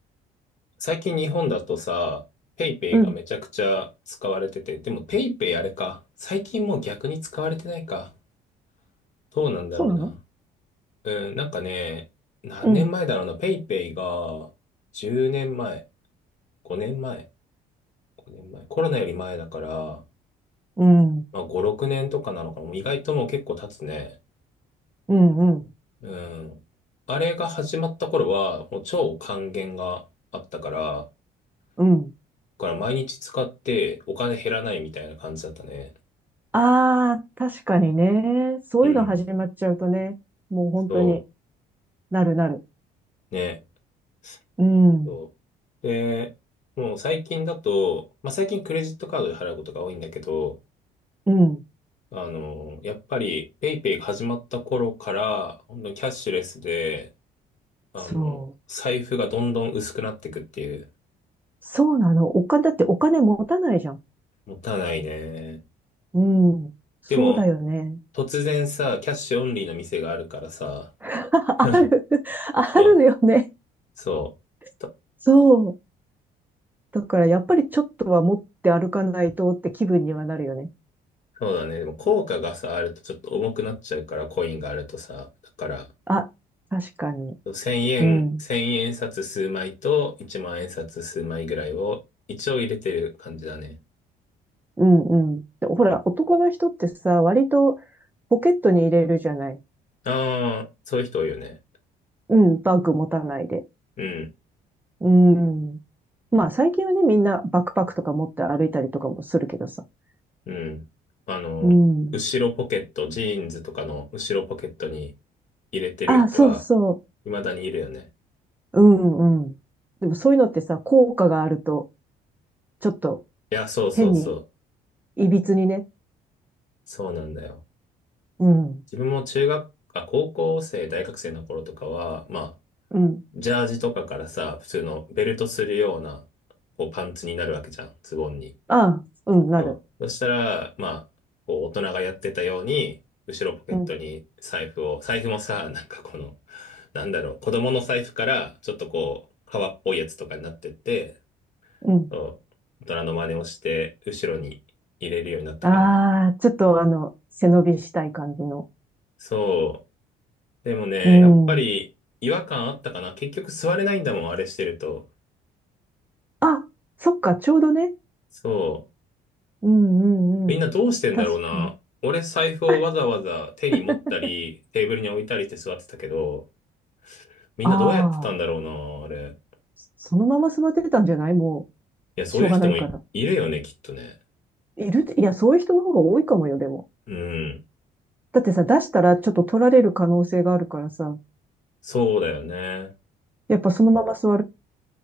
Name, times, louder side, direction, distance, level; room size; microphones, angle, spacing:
voice 1, 0.8-2.2 2.6-8.1 9.3-10.1 11.0-12.0 12.4-14.5 14.9-15.8 16.7-17.2 18.3-20.0 21.3-24.1 26.0-26.5 27.1-30.0 30.3-31.0 32.6-35.9 38.8-39.2 40.9-41.2 43.3-43.6 44.2-44.4 45.1-45.2 45.8-46.3 46.8-50.5 52.1-57.1 57.9-58.4 58.7-60.8 64.5-65.6 67.1-67.4 68.1-70.9 71.6-71.8 72.7-72.9 74.0-74.3 74.8-74.9 81.4-85.3 85.6-85.9 87.5-92.0 92.3-93.7 100.0-101.6 104.0-104.3 110.5-110.8 111.3-111.7 112.1-115.1 115.7-116.6 117.3-118.1 123.5-124.4 126.9-127.6 128.9-129.6 129.9-132.5 133.3-136.2 136.8-138.5 139.6-141.0 141.5-143.0 143.3-149.2 149.5-151.1 152.1-152.3 152.9-154.6 155.0-155.9 159.2-159.8 160.6-161.8 162.2-165.0 168.4-168.8 170.5-171.7 172.0-176.4 177.0-177.2 177.6-179.3 182.2-182.8 183.1-184.1 187.1-187.6 191.8-192.9, left 4 dB, 45° left, 1.0 m, -27 dB
voice 2, 9.8-10.1 12.6-12.9 20.8-21.2 25.1-25.6 31.8-32.1 36.5-40.1 40.5-41.2 42.1-42.6 44.6-45.2 51.3-51.6 58.0-58.5 61.6-64.0 66.1-66.7 67.2-68.0 71.0-73.4 75.3-75.7 76.9-80.7 86.1-86.3 86.7-87.3 88.0-88.4 94.8-97.8 98.3-99.6 102.3-103.6 105.0-105.8 106.3-109.7 111.6-112.2 116.1-116.9 118.7-119.6 120.0-121.9 122.8-123.2 124.0-124.3 125.2-125.8 128.4-128.8 132.9-133.2 138.7-139.0 139.3-139.7 143.7-143.9 151.8-152.1 155.6-157.1 157.4-158.6 161.0-161.6 166.4-166.6 167.0-167.9 169.6-170.6 171.2-171.3 171.5-171.7 172.7-172.8 173.7-174.0 177.6-178.3 180.0-181.6 182.4-182.9 184.8-186.8 188.3-191.2 193.5-194.4, right 2 dB, 10° right, 0.4 m, -19 dB
2.9 x 2.8 x 2.9 m
cardioid pair, 110°, 17 cm